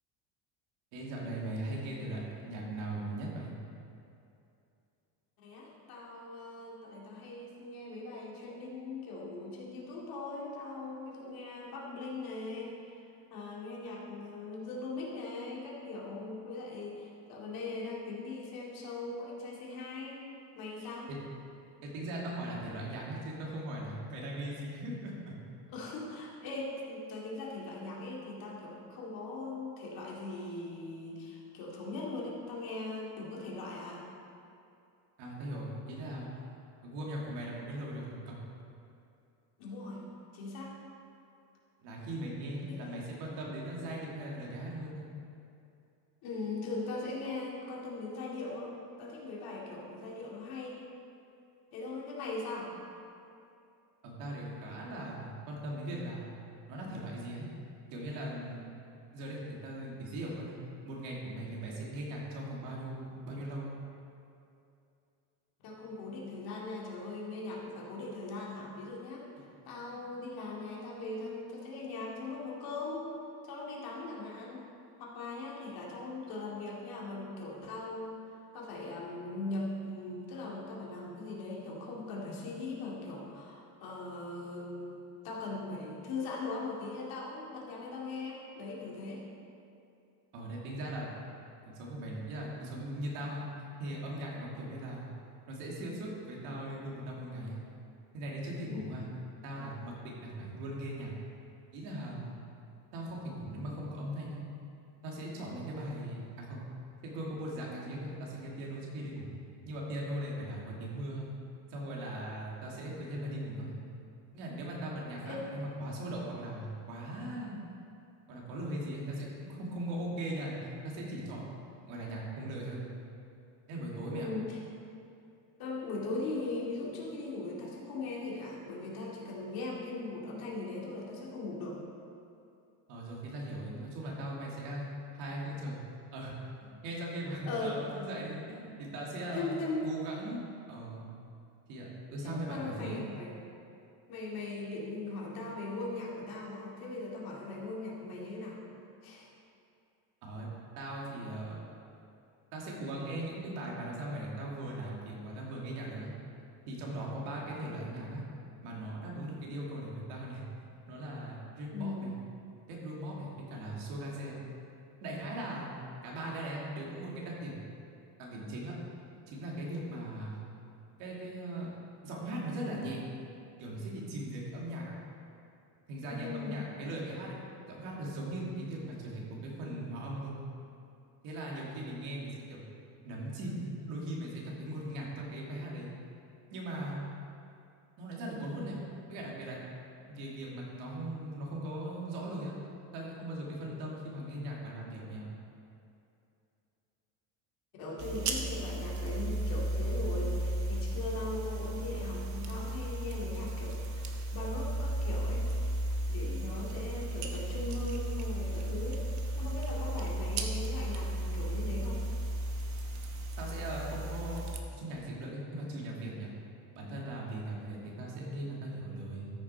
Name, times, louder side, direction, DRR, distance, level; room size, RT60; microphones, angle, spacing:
voice 1, 0.9-3.5 21.1-21.2 21.8-25.3 35.2-36.5 36.8-38.4 41.8-45.1 54.0-56.3 56.7-57.5 57.9-58.7 59.1-60.5 60.8-63.7 69.9-70.0 90.3-91.1 91.6-93.4 93.8-95.1 95.5-97.6 98.1-99.1 99.4-101.1 101.7-102.3 102.9-104.4 105.0-106.6 107.0-109.3 109.7-111.3 111.7-113.7 114.3-117.6 118.3-121.4 121.8-122.8 123.7-124.3 132.9-134.8 135.1-135.8 136.1-139.5 139.8-141.0 141.7-143.0 150.2-150.5 150.8-151.6 152.5-156.1 156.7-158.2 158.6-160.4 160.9-162.1 162.7-164.4 165.0-165.7 166.0-167.6 168.2-168.7 169.3-170.4 171.0-171.7 172.0-173.0 173.6-174.9 175.9-177.3 177.7-180.4 181.2-182.6 183.0-185.9 186.5-187.0 188.0-188.8 189.1-189.6 190.1-192.5 192.9-195.2 213.4-214.4 214.7-216.3 216.7-219.3, right 1 dB, 85° right, -3 dB, 2.6 m, -39 dB
voice 2, 5.4-13.0 13.3-20.2 20.5-21.1 25.7-34.1 39.6-40.0 40.3-40.7 42.7-42.8 46.2-50.8 51.7-52.7 65.6-73.1 73.4-74.6 75.0-89.2 98.6-98.8 115.2-115.5 124.1-124.6 125.6-131.8 137.4-137.8 139.3-139.9 142.2-143.4 144.1-148.6 149.0-149.3 161.7-162.1 176.1-176.6 197.7-205.5 206.1-209.1 209.4-212.0, left 3 dB, 60° left, -3 dB, 2.4 m, -40 dB
sound 1, 198.0-214.6, right 1 dB, 45° right, 1.0 m, -34 dB
13.5 x 6.8 x 4.4 m, 2.6 s
cardioid pair, 155°, 41 cm